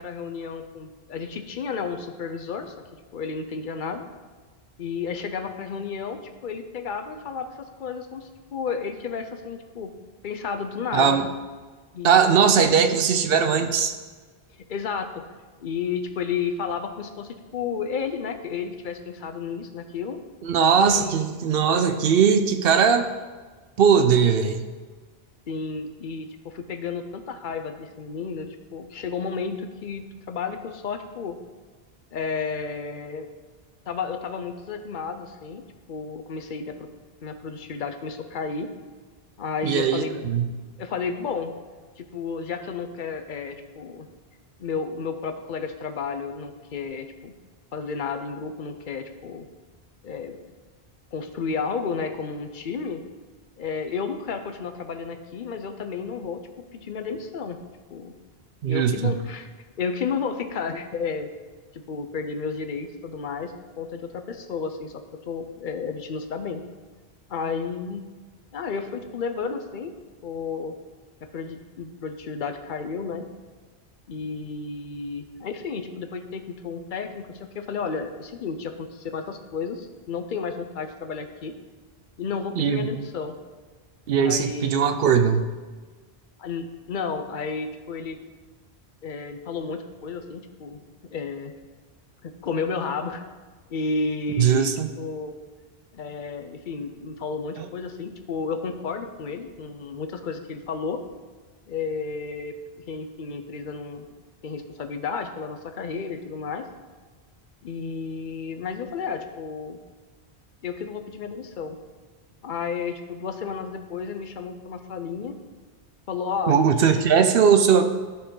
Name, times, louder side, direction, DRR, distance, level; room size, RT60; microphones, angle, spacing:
voice 1, 0.0-4.0 4.8-9.9 10.2-11.2 11.9-12.6 14.7-15.2 15.6-20.2 20.8-21.2 25.5-31.4 32.1-33.3 33.9-36.9 37.2-38.7 39.4-40.3 40.8-41.5 42.0-44.1 44.6-47.3 47.7-49.5 50.0-50.4 51.1-53.0 53.6-56.4 56.7-57.6 57.9-58.1 58.7-59.5 59.8-61.3 61.7-66.6 67.3-68.0 68.5-69.9 70.2-70.7 71.2-73.2 74.1-81.6 82.2-83.4 84.2-84.9 86.4-88.2 89.0-90.8 91.1-91.5 92.2-93.2 93.7-95.3 95.9-101.0 101.7-104.1 104.4-106.7 107.6-109.8 110.6-111.8 112.4-115.4 116.1-116.6 116.9-117.0, left 5 dB, 55° left, 7 dB, 0.7 m, -32 dB
voice 2, 10.9-11.3 12.0-13.9 20.4-23.1 23.8-24.6 39.6-40.5 58.6-59.1 82.6-83.1 84.1-85.4 94.4-94.9 97.6-97.7 116.5-117.8, right 7 dB, 65° right, 8 dB, 0.8 m, -19 dB
12.0 x 4.3 x 3.8 m, 1.4 s
omnidirectional pair, 1.1 m